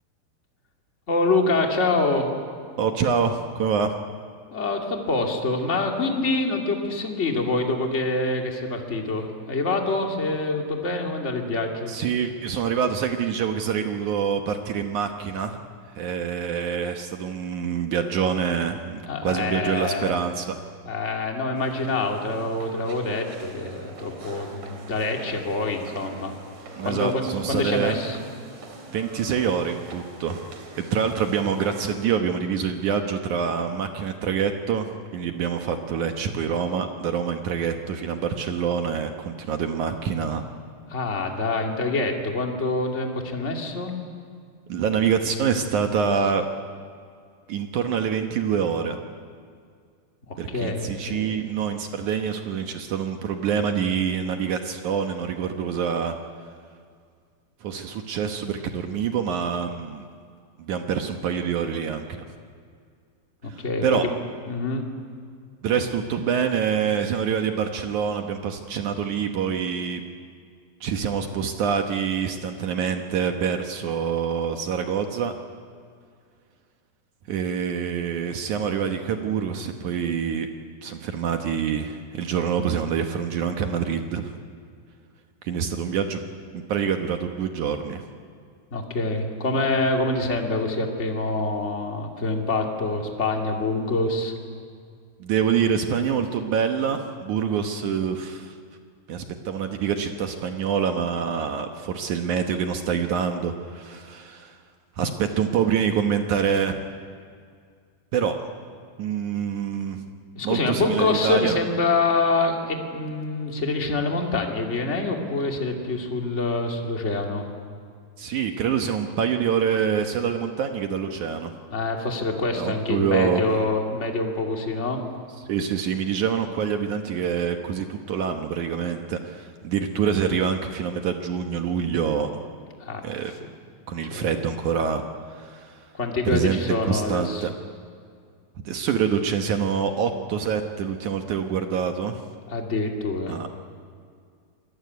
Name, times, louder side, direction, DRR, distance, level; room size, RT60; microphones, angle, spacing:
voice 1, 1.1-2.3 4.5-11.9 19.1-20.1 20.8-26.3 26.8-28.2 40.9-44.0 50.3-51.3 63.4-64.1 64.5-64.8 88.7-94.3 110.4-117.5 121.7-125.0 132.8-133.0 134.1-134.3 135.9-137.5 142.5-143.4, left 3 dB, 25° left, 2 dB, 1.8 m, -26 dB
voice 2, 2.8-3.9 11.9-15.6 15.9-20.6 26.8-28.0 28.9-30.5 30.8-40.4 44.7-46.5 47.5-49.0 50.4-56.2 57.6-60.1 60.6-62.2 63.5-64.0 65.6-70.0 70.8-75.3 77.3-80.5 80.8-84.3 85.4-86.2 86.5-88.0 95.2-98.5 99.1-104.6 105.0-106.7 108.1-108.4 109.0-110.0 110.4-111.6 118.2-121.5 122.5-123.6 125.5-132.3 133.0-133.3 133.9-135.0 135.3-135.8 136.3-136.6 136.9-137.5 138.7-142.2 143.3-143.5, right 7 dB, 65° right, 5 dB, 2.0 m, -26 dB
sound 1, 21.5-32.0, right 3 dB, 50° right, 4.2 m, -43 dB
27.0 x 21.0 x 9.5 m, 2.1 s
omnidirectional pair, 4.8 m